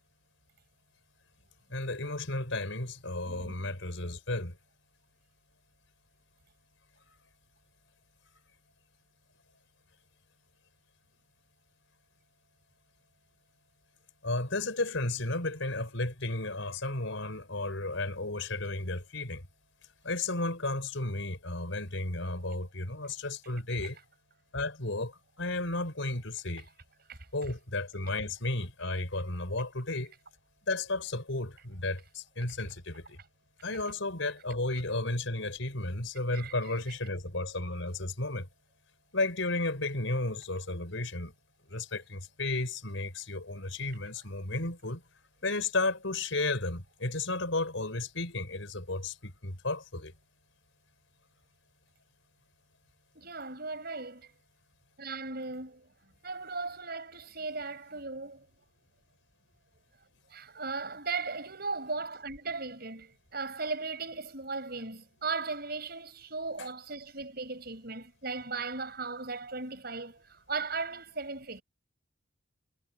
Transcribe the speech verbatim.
And the emotional timings uh, matters as well. Uh, there's a difference, you know, between uplifting uh, someone or and overshadowing their feeling. If someone comes to me uh, venting about, you know, a stressful day at work, I am not going to say, "Oh, that reminds me, I got an award today." That's not support. That's insensitivity. I also get avoid uh, mentioning achievements when conversation is about someone else's moment. Like during a big news or celebration, respecting space makes your own achievements more meaningful when you start to share them. It is not about always speaking, it is about speaking thoughtfully. Yeah, you are right. And uh, I would also like to say that to you uh, that you know what's underrated? Uh, celebrating small wins. Our generation is so obsessed with big achievements like buying a house at twenty-five or earning seven figures.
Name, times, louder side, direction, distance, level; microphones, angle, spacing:
voice 1, 1.7-4.6 14.2-19.4 20.0-24.0 24.5-26.7 27.3-30.1 30.7-33.2 33.6-38.5 39.1-41.3 41.7-45.0 45.4-50.1, left 2 dB, 75° left, 4.9 m, -33 dB
voice 2, 3.3-3.7 27.1-27.2 36.3-36.5 53.1-54.3 55.0-55.9 56.2-58.5 60.3-71.6, right 4 dB, 50° right, 7.6 m, -37 dB
head